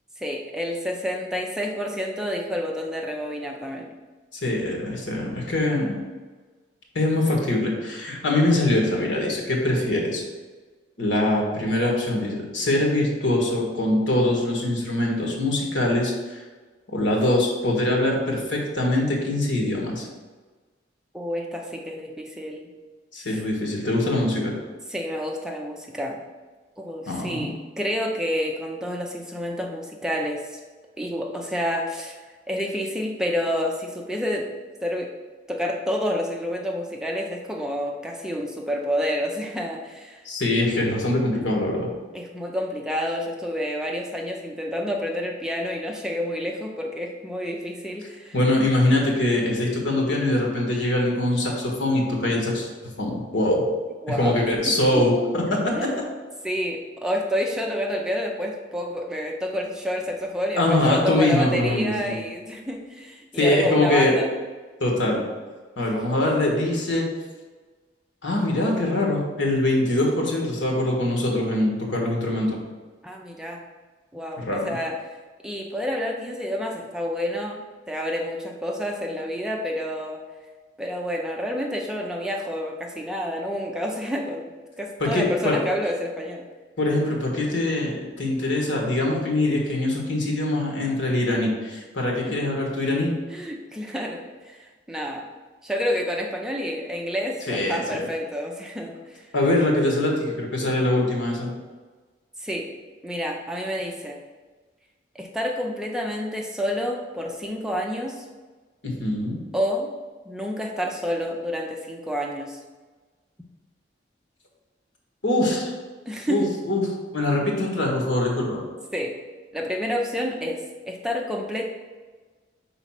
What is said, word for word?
Sí, el sesenta y seis por ciento dijo el botón de rebobinar también. Sí, este, es que es más factible. A mí me salió esta, mira, dice, ¿qué prefieres? La primera opción dice, ser virtuoso con todos los instrumentos musicales, o la dos, poder hablar perfectamente quince idiomas. Uh, esta sí que es difícil. Sí, es muy difícil. ¿Te gusta la música? Sí, me gusta la música. Uh, Ah, sí, creo que con todos los instrumentos musicales, y, o sea, es difícil, pero si supiese ser- tocar todos los instrumentos musicales es como casi un superpoder, o sea, sí, es que es bastante complicado, la verdad. es muy complicado. Yo estuve varios años intentando aprender el piano y no llegué muy lejos porque es muy difícil. Bueno, imagínate que estáis tocando piano y de repente llega alguien con un saxofón y toca el saxofón. Wow. Es como que, Wow. que- so. Sí, o estoy yo tocando el piano, después pongo- me toco el- yo el saxofón y después yo Ajá, tú toco la mismo, como que batería sí. y, y Sí, es armo como una banda. que, total. A ver, vamos a darle, dice, ah, mira, qué raro. El veintidós por ciento está de acuerdo con nosotros en tocar los instrumentos. Ah, mirá, Qué wow. O raro. sea, y poder hablar quince idiomas está bueno, te abre muchas cosas en la vida, pero, pero bueno, realmente yo no viajo casi nada, nunca. O sea, con casi ¿Para todas qué, las personas que para- hablo es el español. por ejemplo, ¿para qué te, te interesa? Digamos que en, i- que en esos quince idiomas entra el iraní. ¿Para qué quieres hablar tu iraní? Claro. Nada, yo creo que con español y e inglés ya Sí, está sí. perfecto. O sea, A ver, la que te sale a ti, creo que sale la última esa. sí, mira, a mí me dice, estar completamente solo por cinco años Ujú. o nunca estar solo durante cinco años. Uf, uf, uf. ¿Me la repites otra vez, por favor? Disculpa. Sí, la primera opción es estar comple-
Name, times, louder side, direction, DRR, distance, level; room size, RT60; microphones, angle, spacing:
voice 1, 0.2-3.9 21.1-22.7 23.3-23.4 24.9-26.2 26.8-30.6 31.0-32.2 32.5-34.5 34.8-35.1 35.5-40.2 42.1-48.4 54.0-54.4 54.7-55.1 55.8-56.0 56.4-64.3 65.8-65.9 73.0-73.6 74.1-75.0 75.4-80.2 80.8-84.5 84.8-86.4 92.2-92.4 93.3-95.2 95.6-99.2 102.4-102.7 103.0-104.2 105.1-108.3 109.5-109.9 110.3-112.6 116.1-116.5 118.9-119.1 119.5-121.7, equal, 5° right, 0 dB, 0.5 m, -29 dB
voice 2, 4.3-6.0 6.9-10.2 11.0-16.4 16.9-20.1 23.1-24.5 27.1-27.5 40.2-41.9 48.3-52.7 53.0-53.6 54.2-55.9 60.6-62.1 63.3-64.1 64.8-65.2 65.8-67.0 68.2-72.6 74.4-74.7 85.0-85.6 86.8-93.2 97.5-98.0 99.3-101.5 108.8-109.4 115.2-115.7 116.3-116.9 117.1-118.6, left 1 dB, 85° left, 0 dB, 1.5 m, -23 dB
4.8 x 4.0 x 5.8 m, 1.4 s
head